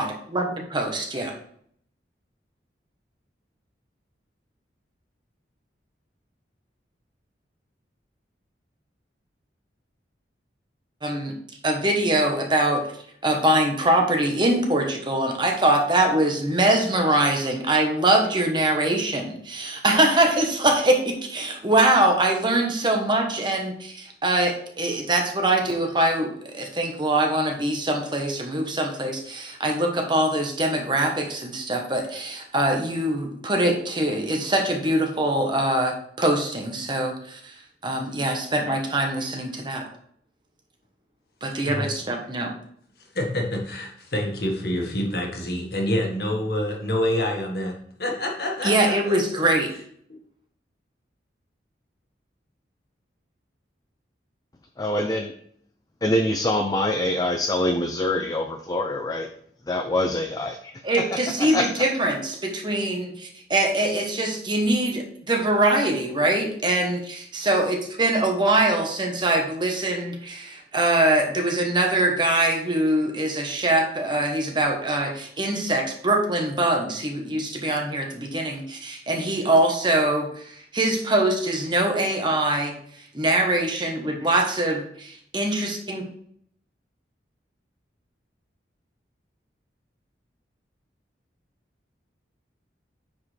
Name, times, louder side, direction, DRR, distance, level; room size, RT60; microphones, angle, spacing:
voice 1, 0.0-1.3 11.0-11.3 11.6-12.8 13.2-37.6 37.8-39.8 41.4-42.5 48.6-49.7 60.8-82.7 83.1-86.0, right 1 dB, 25° right, 2 dB, 1.1 m, -23 dB
voice 2, 43.1-49.4, left 1 dB, 55° left, 0 dB, 1.7 m, -27 dB
voice 3, 54.8-55.3 56.0-59.3 59.7-61.9, left 1 dB, 20° left, 5 dB, 0.5 m, -25 dB
9.2 x 5.1 x 3.4 m, 0.65 s
head